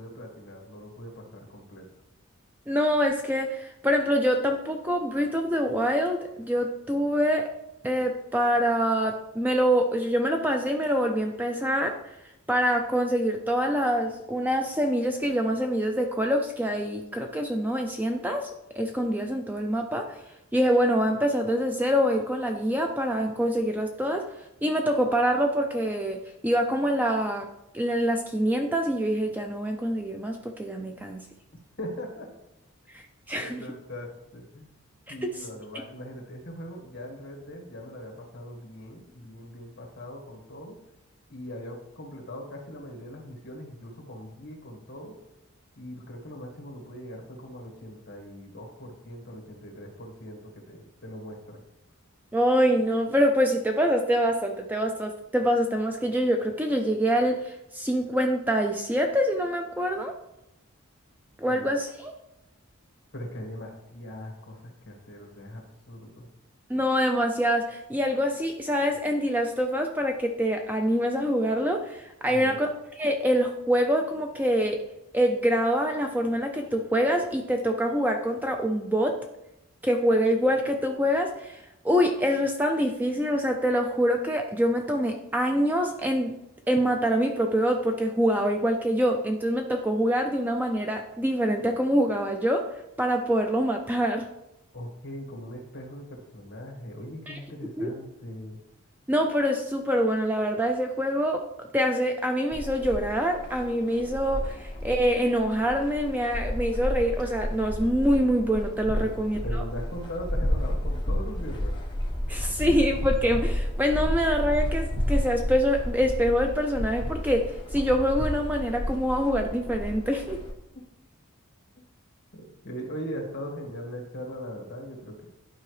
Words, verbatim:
puede platinar, no lo puede pasar completo. No, es que, por ejemplo, yo tampoco Breath of the Wild, yo tuve eh, para, me lo, yo me lo pasé y me lo volví a empezar para conseguir todas las, unas semillas que llaman semillas de Colox, que hay, creo que son novecientas escondidas en todo el mapa. Y dije, bueno, voy a empezar desde cero, voy a ir con la guía para conseguirlas todas. Y me tocó pararlo porque iba como en la, en las quinientas y yo dije, ya no voy a conseguir más porque ya me cansé. Ya cansaste. Sí, normal. Imagínate, ese juego ya el Red Dead ya me lo había pasado bien, bien, bien pasado con todo. Y había completado casi la mayoría de las misiones, incluso con guía y con todo. Y creo que lo máximo que pude llegar fue como al ochenta y dos por ciento, al ochenta y tres por ciento que te, te lo muestra. Ay, no, pero pues sí te pasaste bastante, te pasaste, te pasaste más que yo. Yo creo que yo llegué al cincuenta y siete si no me acuerdo, o algo Mm. así. Pero es que hay demasiadas cosas que hacer, o sea, es absurdo. No, demasiadas. Y algo así, ¿sabes? En The Last of Us, para que te animes a jugarlo, hay una Ajá. cosa que el juego como que eh, graba la forma en la que tú juegas y te toca jugar contra un bot que juega igual que tú juegas. Uy, eso es tan difícil, o sea, te lo juro que yo me tomé años en, en matar a mi propio bot porque jugaba igual que yo. Entonces me tocó jugar de una manera diferente a como jugaba yo para poderlo matar. Ok, como un experto de personaje. Oye, qué interesante. No, pero es súper bueno, la verdad, ese juego te hace, a mí me hizo llorar, a mí me hizo eh, enojarme, me, ha- me hizo reír, o sea, no, es muy, muy bueno, te lo recomiendo. Pero me has contado, te has enojado con todos los videojuegos. Sí, porque pues no me da rabia que, que sea espejo, espejo del personaje, porque si yo juego de una manera, ¿cómo va a jugar diferente? Eh, oye, ha estado genial la charla, la verdad. Yo creo que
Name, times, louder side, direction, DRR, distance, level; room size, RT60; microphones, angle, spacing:
voice 1, 0.0-1.9 31.8-32.3 33.3-34.7 35.1-40.8 41.3-45.2 45.7-51.6 61.5-61.7 63.1-66.3 72.3-72.6 94.7-98.6 109.0-109.2 109.4-111.8 120.7-120.8 122.3-125.2, equal, 50° left, 0 dB, 1.7 m, -40 dB
voice 2, 2.7-7.5 7.8-12.1 12.5-18.5 18.8-20.2 20.5-24.3 24.6-27.5 27.7-31.3 32.9-33.6 35.3-35.5 52.3-60.1 61.4-62.1 66.7-72.7 73.0-74.8 75.1-79.2 79.8-86.3 86.7-92.7 93.0-94.3 97.3-97.4 97.8-97.9 99.1-101.5 101.7-109.6 112.3-120.4, equal, 10° right, 4 dB, 0.3 m, -25 dB
sound 1, 102.5-120.5, equal, 20° left, 0.9 m, -31 dB
11.0 x 4.6 x 3.2 m, 0.89 s
head